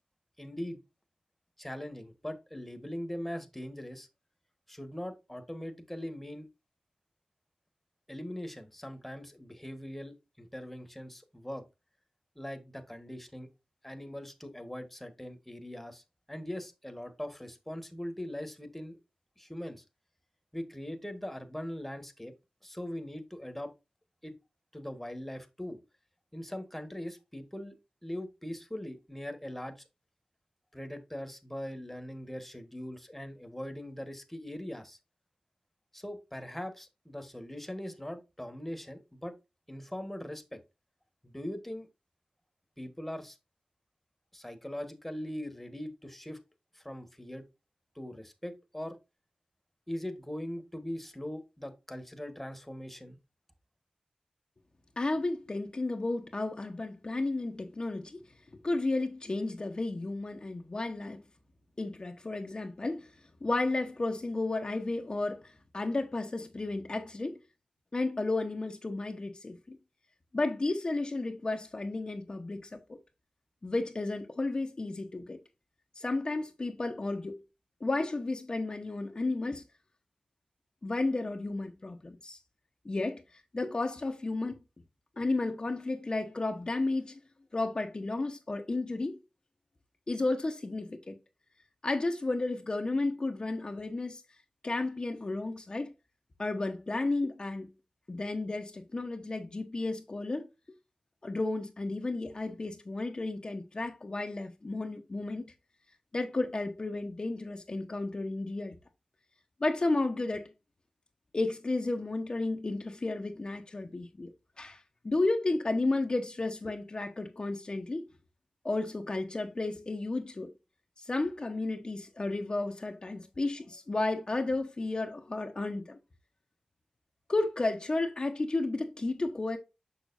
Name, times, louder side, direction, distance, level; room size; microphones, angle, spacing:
voice 1, 0.4-0.8 1.6-4.1 4.7-6.5 8.1-11.6 12.3-13.5 13.8-19.0 19.4-19.8 20.5-22.3 22.6-23.7 24.2-24.3 24.7-25.8 26.3-27.7 28.0-29.8 30.7-35.0 35.9-39.3 39.7-40.6 41.2-41.9 42.8-43.4 44.3-46.4 46.7-47.4 47.9-49.0 49.9-53.2, left 1 dB, 10° left, 1.2 m, -41 dB
voice 2, 55.0-58.2 58.6-61.2 61.8-63.1 63.4-67.4 67.9-69.8 70.3-73.0 73.6-75.4 76.0-77.4 77.8-79.6 80.8-82.4 82.8-83.2 83.5-84.6 85.2-87.2 87.5-89.2 90.1-91.2 91.8-94.2 94.6-95.9 96.4-97.7 98.1-100.5 101.2-105.5 106.1-108.8 109.6-110.5 111.3-114.3 114.6-118.0 118.6-120.5 121.0-126.0 127.3-129.6, left 2 dB, 40° left, 0.8 m, -32 dB
6.4 x 6.2 x 2.5 m
wide cardioid pair, 70°, 2 cm